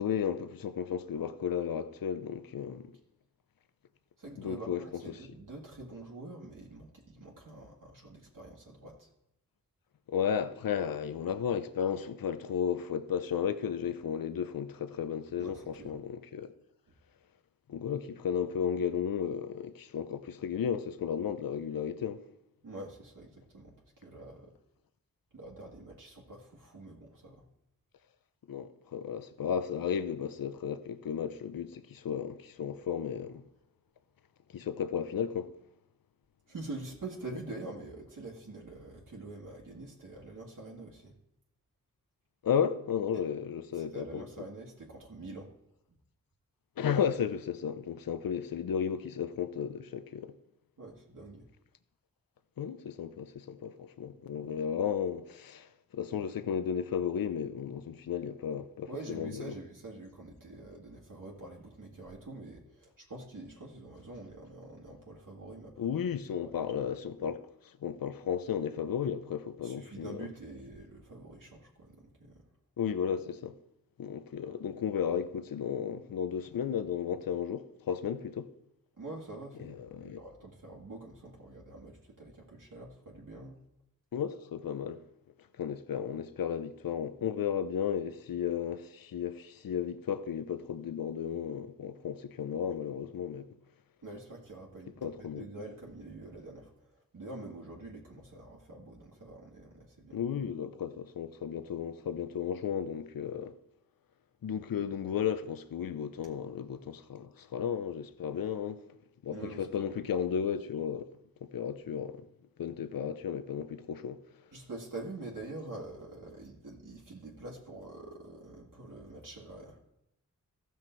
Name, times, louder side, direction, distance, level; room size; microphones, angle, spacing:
voice 1, 0.0-2.9 4.4-5.2 10.1-16.5 17.7-22.2 28.5-33.4 34.5-35.5 42.4-44.3 46.8-50.3 52.6-59.5 65.8-67.4 67.8-70.3 72.8-73.5 74.0-78.5 79.6-80.2 84.1-85.0 85.6-93.5 95.0-95.4 100.1-103.5 104.4-108.8 109.2-111.1 111.4-112.3 112.6-114.2, left 8 dB, 75° left, 0.7 m, -34 dB
voice 2, 4.2-9.1 15.4-15.9 22.6-23.7 24.0-24.5 25.3-27.4 36.5-41.1 43.7-45.5 50.8-51.4 58.9-66.0 66.4-66.7 69.6-72.4 79.0-83.6 94.0-96.7 97.1-100.2 109.3-109.6 114.5-119.8, right 2 dB, 65° right, 1.9 m, -46 dB
14.0 x 6.3 x 4.5 m
cardioid pair, 50°, 35 cm